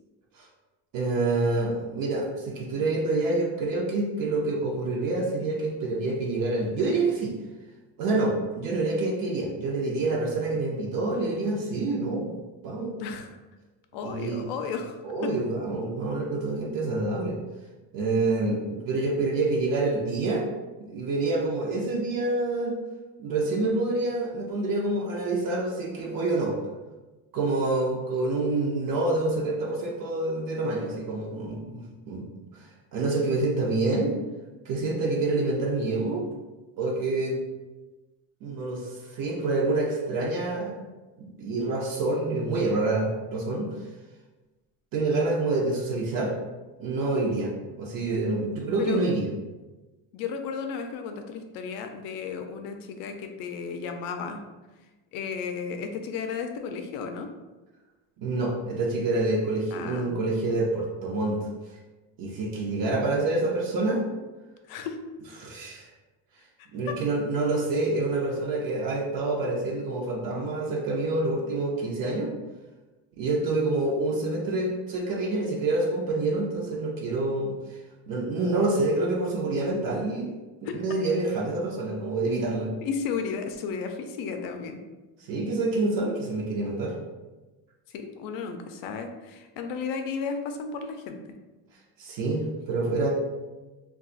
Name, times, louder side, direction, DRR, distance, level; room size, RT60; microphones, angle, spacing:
voice 1, 0.9-7.3 8.0-12.3 12.6-12.9 14.0-14.5 15.0-17.4 17.9-20.5 20.9-22.8 23.2-26.5 27.3-32.3 32.5-34.2 34.7-36.2 36.8-37.4 38.4-40.7 41.2-43.7 44.9-46.4 46.8-47.5 47.8-49.3 58.2-61.5 62.2-64.0 65.4-65.9 66.7-72.3 73.2-77.8 78.1-80.3 80.6-82.7 85.2-87.0 92.0-93.1, right 2 dB, 60° right, -2 dB, 0.6 m, -27 dB
voice 2, 13.0-13.4 13.9-15.0 48.8-49.0 50.1-54.4 55.1-57.3 59.7-60.2 64.7-65.0 66.8-66.9 80.7-80.8 82.8-84.8 87.9-91.2, left 5 dB, 60° left, 6 dB, 0.5 m, -34 dB
2.4 x 2.3 x 3.8 m, 1.2 s
cardioid pair, 160°, 39 cm